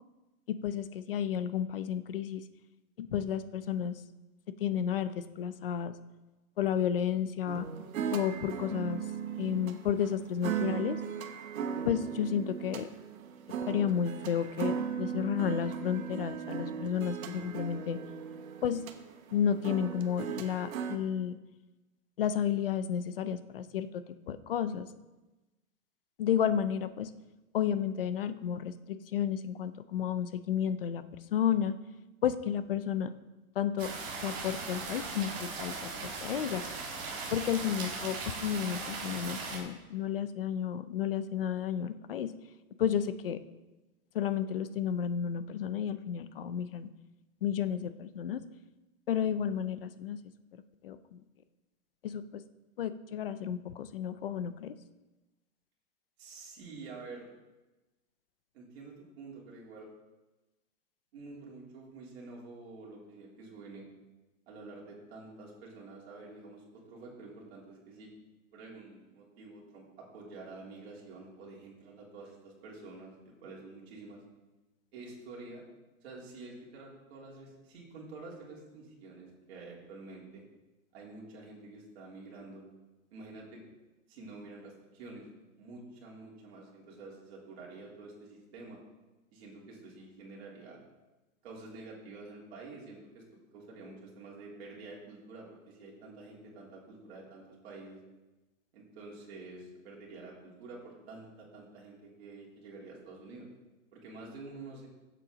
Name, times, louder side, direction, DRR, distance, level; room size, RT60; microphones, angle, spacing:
voice 1, 0.5-2.4 3.0-4.0 4.6-5.9 6.6-7.7 8.1-9.0 9.4-11.0 11.8-12.9 13.7-18.0 18.6-18.9 19.3-21.4 22.2-23.9 24.3-24.9 26.2-27.1 27.5-31.0 31.3-31.8 32.2-33.1 33.6-33.9 34.2-36.6 37.3-42.3 42.8-43.4 44.1-46.9 47.4-48.4 49.1-50.2 50.8-51.2 52.0-52.4 52.8-54.7, left 9 dB, 40° left, 13 dB, 0.5 m, -32 dB
sound 1, 7.5-21.0, right 8 dB, 70° right, 1.2 m, -37 dB
sound 2, 33.8-39.6, right 4 dB, 20° right, 1.4 m, -39 dB
voice 2, 56.2-57.3 58.5-59.9 61.1-63.9 64.5-68.1 68.5-69.8 70.1-74.2 74.9-75.6 76.0-80.4 80.9-82.6 83.1-83.6 84.1-85.2 85.6-88.8 89.3-90.8 91.4-93.2 93.5-98.0 98.7-103.5 103.9-104.9, right 3 dB, 45° right, -3 dB, 3.4 m, -48 dB
16.5 x 7.6 x 3.9 m, 1.1 s
supercardioid pair, 180°, 43 cm